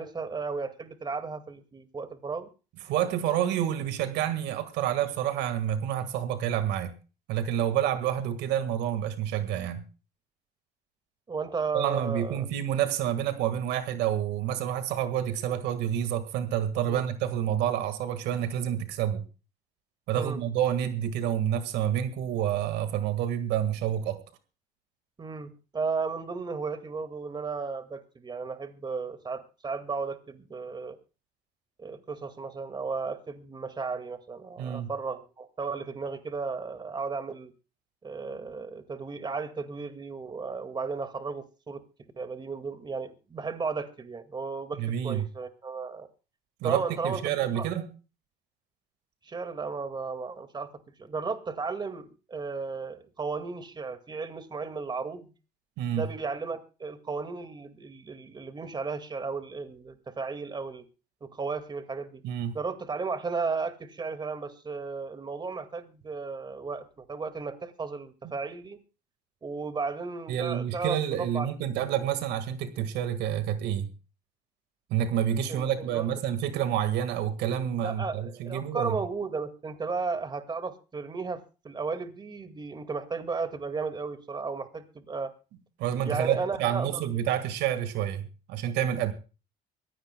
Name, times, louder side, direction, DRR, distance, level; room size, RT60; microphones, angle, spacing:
voice 1, 0.0-2.5 11.3-12.5 16.8-17.0 20.1-20.4 25.2-31.0 31.8-37.5 38.0-41.8 42.2-46.1 46.6-47.2 47.5-47.7 49.2-50.7 51.0-55.3 56.0-60.8 61.2-62.2 62.5-68.8 69.4-71.5 75.5-76.1 77.8-85.3 86.0-87.0, right 4 dB, 25° right, 10 dB, 2.0 m, -34 dB
voice 2, 2.9-6.9 7.3-9.8 11.7-19.2 20.1-24.2 34.6-34.9 44.8-45.3 46.6-47.9 55.8-56.1 62.2-62.6 70.3-73.9 74.9-79.0 85.8-89.1, right 10 dB, 85° right, 10 dB, 1.8 m, -28 dB
23.0 x 16.0 x 2.2 m, 0.33 s
cardioid pair, 110°, 17 cm